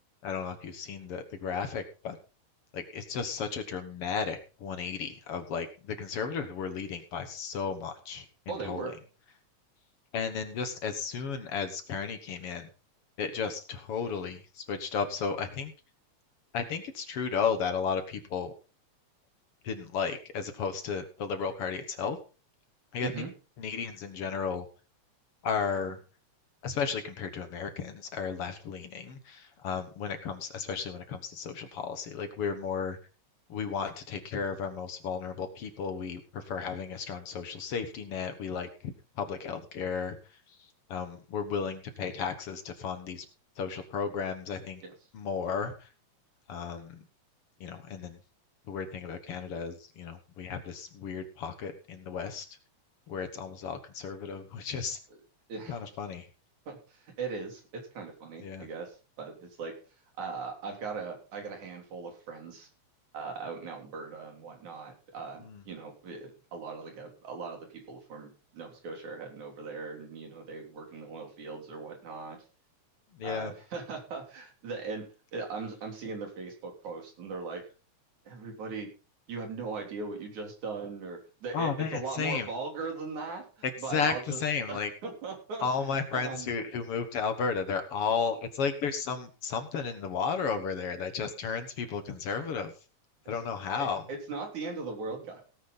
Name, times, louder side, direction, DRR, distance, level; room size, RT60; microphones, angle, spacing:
voice 1, 0.2-2.2 2.7-8.3 8.6-8.9 10.1-12.7 13.2-15.7 16.5-18.5 19.6-22.2 22.9-23.3 23.6-24.7 25.4-26.0 26.6-33.0 33.5-40.2 40.9-43.3 43.6-44.8 45.1-45.9 46.5-47.0 47.6-48.2 48.7-52.5 53.1-55.0 55.7-56.3 58.4-58.7 65.4-65.6 73.2-73.5 81.5-82.5 83.6-84.9 85.6-92.7 93.3-94.0, left 6 dB, 55° left, 8 dB, 2.1 m, -34 dB
voice 2, 8.5-8.9 23.0-23.3 44.8-44.9 55.5-55.8 56.7-59.7 60.2-62.7 63.1-72.4 73.2-77.6 78.3-78.9 79.3-84.4 84.7-86.5 93.3-93.4 94.1-95.4, right 4 dB, 80° right, 2 dB, 4.8 m, -39 dB
17.5 x 9.1 x 4.0 m, 0.35 s
omnidirectional pair, 3.3 m